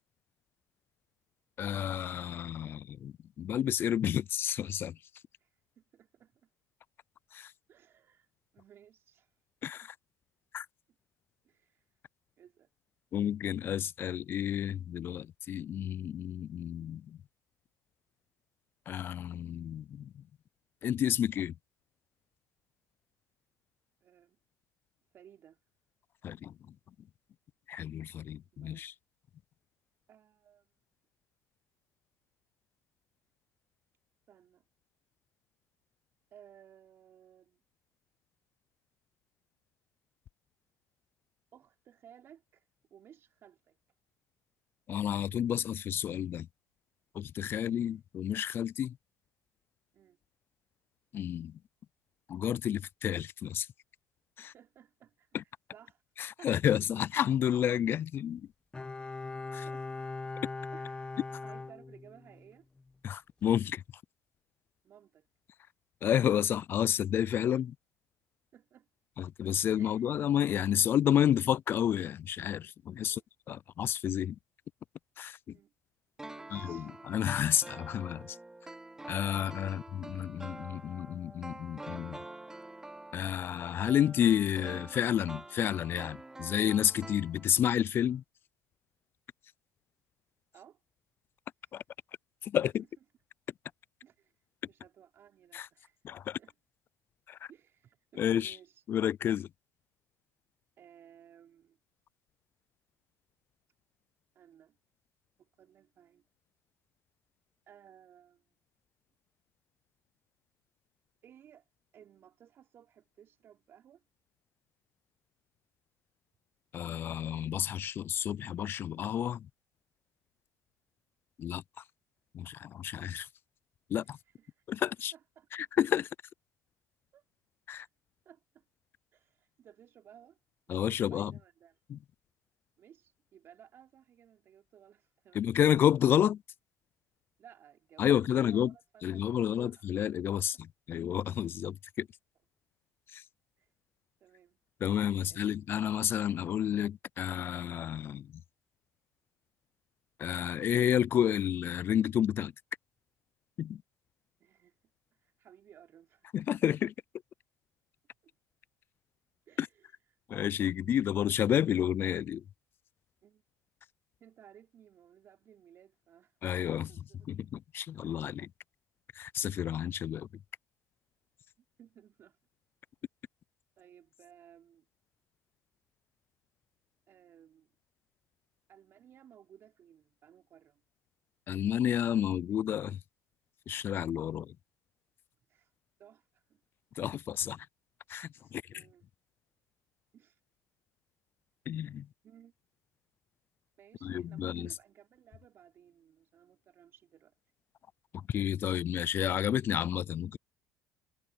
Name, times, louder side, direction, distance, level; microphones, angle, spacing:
voice 1, 1.6-5.0 7.3-7.5 9.6-9.9 10.5-10.7 13.1-17.2 18.9-20.2 20.8-21.6 26.2-26.7 27.7-28.9 44.9-46.5 47.1-49.0 51.1-51.6 52.3-53.7 54.4-54.5 55.3-55.4 56.2-58.5 59.5-59.7 63.0-63.8 66.0-67.8 69.2-73.2 73.5-74.4 75.2-75.6 76.5-78.4 79.1-82.2 83.1-88.2 91.7-91.8 92.4-92.8 95.5-95.7 96.0-96.4 97.3-97.5 98.2-98.6 98.9-99.5 116.7-119.5 121.4-121.8 122.3-123.3 123.9-124.2 124.7-125.1 125.5-126.1 127.7-127.9 130.7-131.3 131.9-132.0 135.3-136.4 138.0-138.7 139.0-142.1 143.1-143.2 144.8-148.4 150.2-152.5 153.6-153.8 156.3-156.9 159.6-159.7 160.3-162.4 166.4-166.9 167.3-168.5 169.1-170.3 181.5-183.0 183.7-184.6 187.0-187.7 188.1-188.6 191.7-192.1 194.0-194.7 198.1-200.4, left 10 dB, 45° left, 0.3 m, -30 dB
voice 2, 5.8-6.5 7.7-8.3 8.5-9.3 9.8-9.9 11.4-11.8 12.4-12.7 24.0-24.4 25.1-25.6 28.4-28.9 30.1-30.7 34.3-34.6 36.3-37.6 41.5-42.6 42.9-43.8 47.5-47.7 49.9-50.2 54.4-55.3 55.7-56.0 56.4-56.5 59.0-59.2 59.7-60.2 60.7-62.7 64.8-65.3 68.5-68.9 69.8-70.1 73.0-73.2 75.5-75.7 76.2-77.0 79.6-79.7 90.5-90.8 94.0-94.3 94.6-96.0 96.4-96.5 97.5-98.8 100.8-101.8 104.3-104.8 105.4-106.2 107.7-108.4 111.2-111.6 111.9-114.0 124.4-124.6 125.1-125.5 127.1-127.2 127.7-127.9 128.2-128.6 129.1-130.4 130.7-131.8 132.8-135.5 137.4-139.8 140.3-140.4 143.6-143.7 144.2-144.6 145.3-145.4 154.4-154.7 155.2-156.3 158.2-158.3 159.5-159.7 163.2-163.4 164.2-166.3 166.7-167.3 171.6-172.4 173.8-174.9 177.1-177.7 178.7-180.8 185.5-185.7 186.0-186.6 188.3-189.0 190.1-190.4 192.2-192.5 193.8-197.3, right 9 dB, 45° right, 4.7 m, -59 dB
Bowed string instrument, 58.7-62.5 62.8-62.9, left 3 dB, 15° left, 1.3 m, -40 dB
sound 1, 76.2-87.8 88.1-88.2, right 2 dB, 10° right, 3.7 m, -47 dB
supercardioid pair, 100°, 5 cm